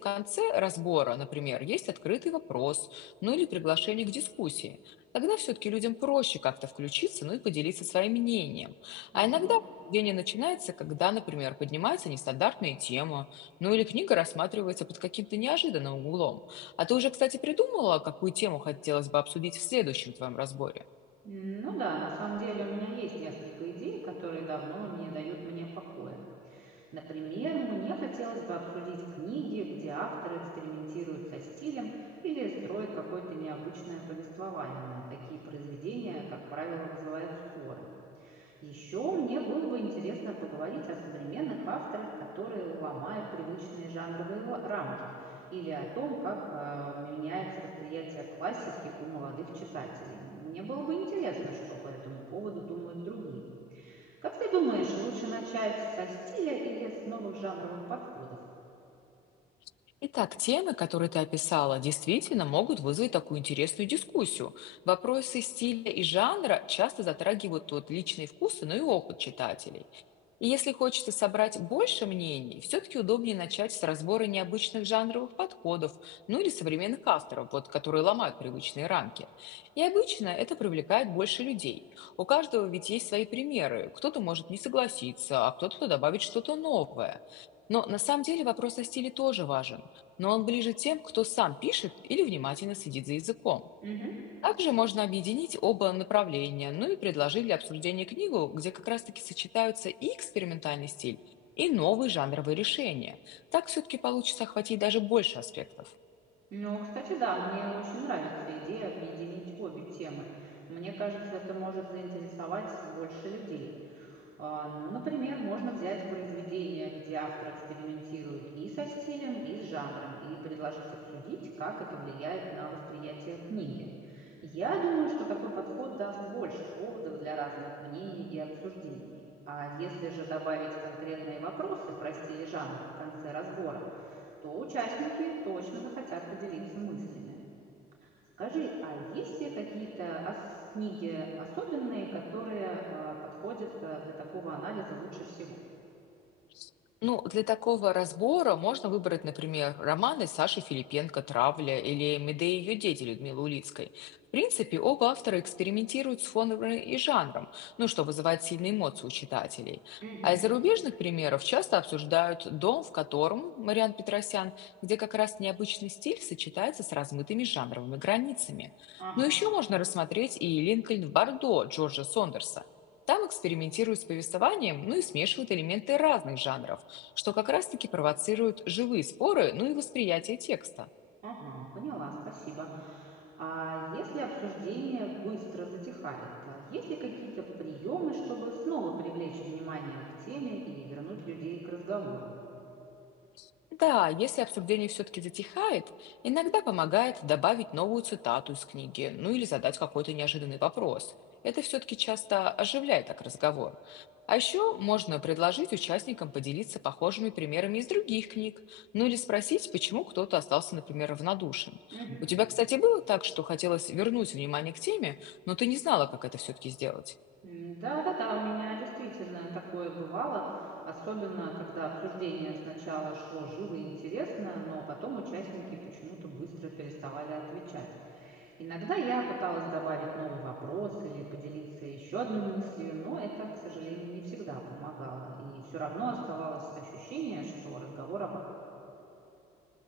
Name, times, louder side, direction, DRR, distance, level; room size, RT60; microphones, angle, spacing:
voice 1, 0.0-20.8 60.0-70.0 70.4-89.8 90.2-93.6 94.4-101.2 101.6-105.7 146.6-146.7 147.0-172.6 173.1-180.9 193.4-193.5 193.8-201.1 201.4-217.1, left 18 dB, 85° left, 20 dB, 0.5 m, -30 dB
voice 2, 9.1-9.4 21.2-37.3 37.5-37.9 38.2-58.4 93.8-94.2 106.5-137.4 138.0-138.1 138.4-145.6 160.0-160.3 169.0-169.3 181.2-192.3 211.9-212.2 217.4-225.6 225.9-238.4, right 4 dB, 60° right, -2 dB, 3.3 m, -37 dB
29.0 x 20.0 x 7.7 m, 2.9 s
cardioid pair, 110°, 17 cm